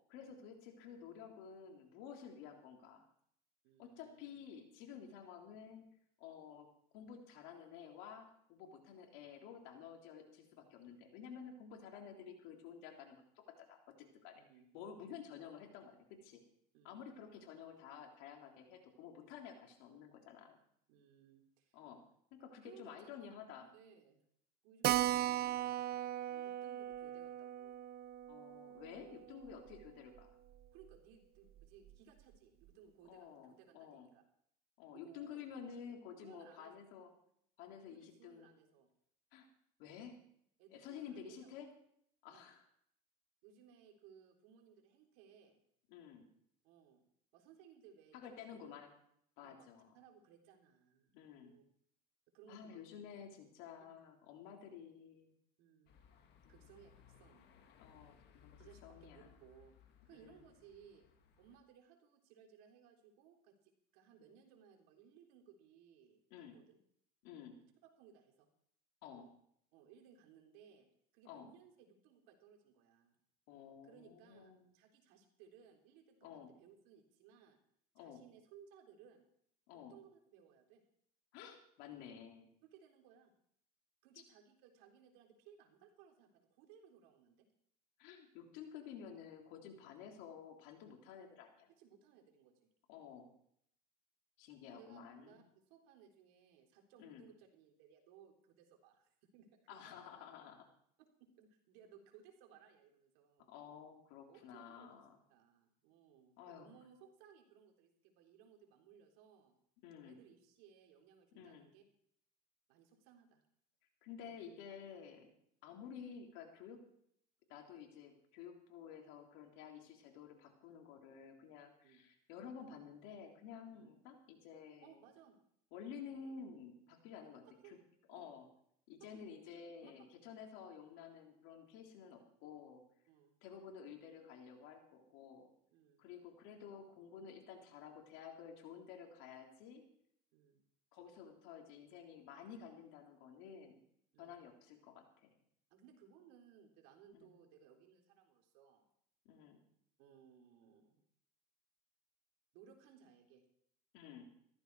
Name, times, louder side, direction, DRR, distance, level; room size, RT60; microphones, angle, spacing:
voice 1, 0.1-3.0 3.8-5.8 6.2-6.7 6.9-13.8 14.2-14.4 14.7-16.4 16.8-20.6 21.7-22.0 22.3-23.6 28.3-30.3 33.1-34.1 34.8-37.1 37.6-38.5 39.3-39.5 39.8-40.2 40.7-41.7 42.2-42.6 45.9-46.3 48.1-48.9 49.4-49.9 51.1-51.5 52.5-55.3 56.4-56.6 57.8-59.3 60.1-60.4 66.3-66.5 67.2-67.6 69.0-69.3 71.2-71.5 73.5-74.7 76.2-76.5 77.9-78.2 79.7-79.9 81.3-82.5 88.0-91.7 92.9-93.3 94.4-95.4 97.0-97.3 99.7-100.7 103.5-105.2 106.4-106.7 109.8-110.2 111.3-111.7 114.0-115.3 115.6-116.8 117.5-125.0 125.7-127.8 128.1-128.5 128.9-132.8 133.4-135.5 136.0-139.8 140.9-143.8 144.2-145.3 147.1-147.3 149.2-149.6 153.9-154.3, left 7 dB, 70° left, 3 dB, 3.4 m, -52 dB
voice 2, 3.6-4.4 14.4-14.7 15.0-15.2 16.7-17.0 20.9-21.8 22.6-23.1 23.6-24.2 24.6-25.8 26.3-27.7 30.7-34.2 34.9-35.4 36.2-36.7 37.9-38.9 40.6-41.5 42.3-42.5 43.4-45.6 46.6-47.0 47.3-48.1 48.5-48.6 49.4-49.7 49.9-51.6 52.3-53.0 53.9-54.0 55.6-55.9 56.5-56.9 57.2-57.6 58.6-59.8 60.1-61.0 61.4-66.8 67.8-68.5 69.1-69.4 69.7-70.9 71.1-73.2 73.8-77.6 78.0-79.3 79.7-80.8 82.6-83.3 84.0-87.5 91.7-92.7 94.7-95.4 95.7-100.0 101.0-103.5 104.3-104.9 105.3-109.6 110.0-111.8 112.7-113.5 114.2-114.4 121.8-122.0 123.7-123.9 124.8-125.4 127.6-127.8 128.1-128.3 129.0-129.2 129.8-129.9 133.1-133.3 135.7-136.0 140.3-140.6 144.1-144.4 145.7-148.9 150.0-151.0 152.5-153.4, right 8 dB, 75° right, 2 dB, 3.6 m, -63 dB
Keyboard (musical), 24.8-29.9 30.2-30.3 30.5-30.6 30.9-31.0 31.6-31.9, right 13 dB, 50° right, 0.7 m, -38 dB
sound 1, 55.9-61.6, left 7 dB, 55° left, 2.2 m, -65 dB
15.5 x 14.0 x 4.7 m, 0.68 s
supercardioid pair, 100°, 21 cm